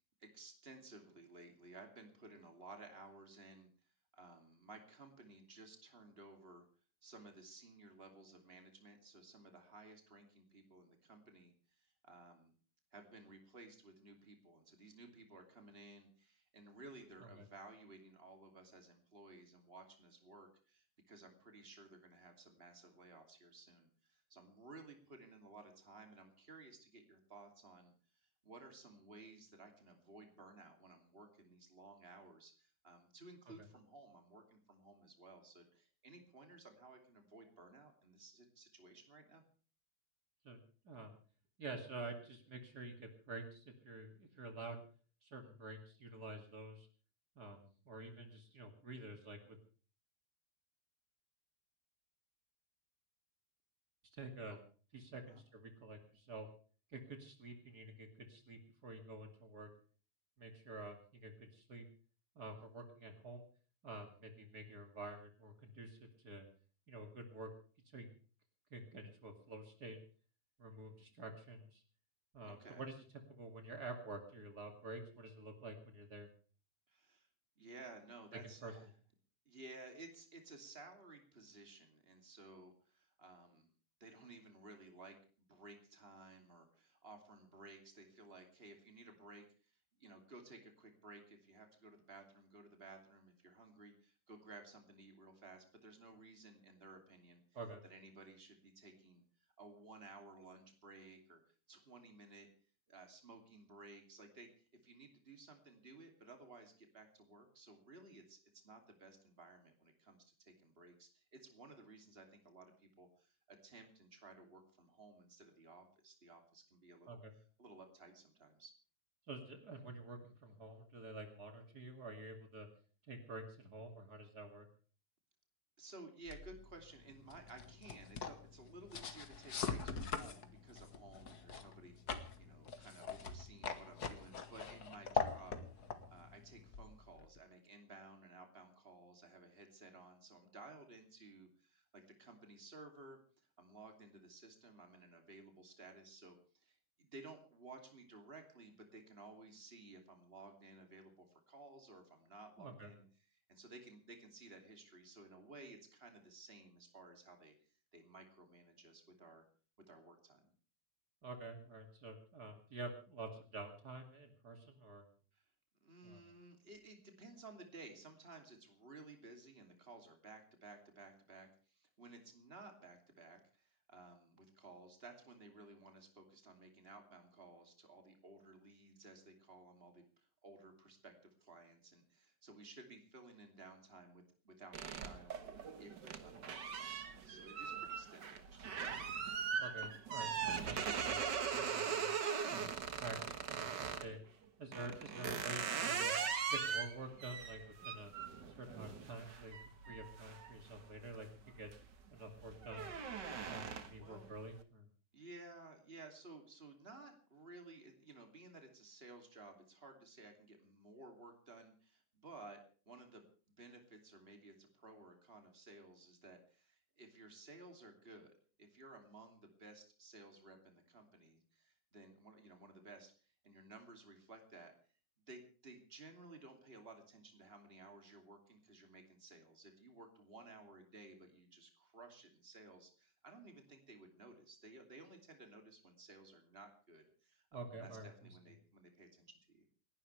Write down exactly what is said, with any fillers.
extensively lately. I've been putting a lot of hours in. Um, my company just turned over some of the senior levels of management. So some of the highest ranking people in the company um, have been replaced with new people. And so these new people are coming in and really they're Okay. evaluating all of us as employees and watching us work because I'm pretty sure they're going to have some massive layoffs here soon. So I'm really putting in a lot of time and I'm curious to get your thoughts on what are some ways that I can avoid burnout when I'm working these long hours, um, to include Okay. from home? I'm working from home as well. So, any pointers on how I can avoid burnout in this sit- situation right now? So, um, yeah, so I just make sure you get breaks if you're if you're allowed certain breaks, utilize those, um, or even just you know breathers like with just take a Oh, few seconds uh-huh. to recollect yourself. Get good sleep. You need to get good sleep before you go into work. Make sure uh, you get good sleep. Uh, for working at home, um, maybe make your environment more conducive to you know a good work, so you can get into a flow state, remove distractions. Um, so, what Okay. is it typical when you're at work? Do you allow breaks? What does it look like when you're there, Yeah, no, like in that's person? yeah, it's it's a salaried position, and so um, they don't even really like break time or offering breaks. They feel like, hey, if you need a break, you know, go take a quick break. If you have to go to the bathroom, go to the bathroom. If you're hungry, go grab something to eat real fast. But there's no reason, in their opinion, Okay. that anybody should be taking a one-hour lunch break or twenty-minute uh, smoking breaks. Like they, if you need to do something, do it, but otherwise get back to work. So really, it's it's not the best environment when it comes to taking breaks. It's one of the reasons I think a lot of people attempt and try to work from home instead of the office. The office can be a little Okay. a little uptight sometimes. So, d- and when you're working from home, do they like monitor you? Are you able to take breaks at home, or how does that work? So yeah, good question. In my, I can. It's a it's a little easier to take breaks from home because I'm home and there's nobody, you know, kind of overseeing what I'm doing. But in my job, uh, I take phone calls. I make inbound and outbound calls. I have a headset on, so I'm dialed into like the company server. I'm logged into the system. I'm in an available status. So they don't watch me directly, but they can always see if I'm logged in available for calls or if I'm not logged Okay. in. And so they can they can see that history. So in a way it's kind of the same as far as how they they micromanage us with our with our work time. Okay. All right. So, um, do you have lots of downtime in person, or? Um, Mm, it, it depends on the day. Sometimes it's really busy and the calls are back to back to back to back. When it's not back to back um, with calls, that's when they really want us focused on making outbound calls to all the older leads, as they call them, all the older prospective clients. And so we should be filling in downtime with with outbound dial if there's not a back to back call. So it is pretty steady, actually. Okay. All right. So it sounds like uh, pretty good um, practice when it comes to. Is there is there a way for you to get more work done, like within a certain amount of time, so you can free up time for yourself later? Like you could get enough work done um, to leave work Well, early, or? yeah, yeah. So, so not really. it- You know, being that it's a sales job, it's hard to say I can get more work done. But one of the benefits, or maybe it's a pro or a con of sales, is that if your sales are good, if you're among the best sales rep in the company, then one, you know, one of the best, and your numbers reflect that. They they generally don't pay a lot of attention to how many hours you're working because you're making sales. If you worked one hour a day, but you just crush it in sales, I don't even think they would notice. They uh, they only tend to notice when sales are not good. Um, Okay. All That's right. I definitely when see. they when they pay attention to you.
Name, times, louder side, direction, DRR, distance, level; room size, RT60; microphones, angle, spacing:
voice 1, 0.2-3.7 4.1-6.6 7.0-12.5 12.9-27.9 28.4-39.4 54.5-54.6 55.3-55.4 72.4-72.8 76.9-77.3 77.6-78.9 79.5-83.7 84.0-85.2 85.5-89.7 90.0-97.4 97.9-99.2 99.6-101.4 101.7-102.5 102.9-117.2 117.6-118.7 125.8-153.0 153.5-157.5 157.9-159.4 159.9-160.5 165.3-165.4 165.8-188.7 203.8-204.3 205.1-212.6 212.9-213.3 213.6-224.7 225.3-239.7, right 3 dB, 35° right, 5 dB, 3.0 m, -57 dB
voice 2, 40.8-41.2 41.6-44.8 45.2-46.9 47.4-49.6 54.1-54.6 54.9-56.5 56.9-59.7 60.4-61.9 62.4-63.5 63.8-66.5 66.9-67.5 67.9-68.2 68.7-70.0 70.6-71.8 72.3-72.9 73.3-76.3 78.6-78.7 97.5-97.8 117.1-117.3 119.3-122.7 123.1-124.7 152.6-152.9 161.2-165.1 166.0-166.3 186.3-186.4 189.6-192.1 192.5-194.2 194.6-196.1 196.5-198.1 198.5-201.7 202.1-202.9 203.5-204.9 237.5-238.1, right 2 dB, 65° right, 5 dB, 3.1 m, -49 dB
sound 1, 126.3-137.4, left 5 dB, 65° left, 2.1 m, -44 dB
sound 2, 184.7-194.1 194.7-201.2 201.6-201.9 202.2-204.1, right 7 dB, 90° right, 2.1 m, -40 dB
29.0 x 11.5 x 3.3 m, 0.39 s
omnidirectional pair, 1.8 m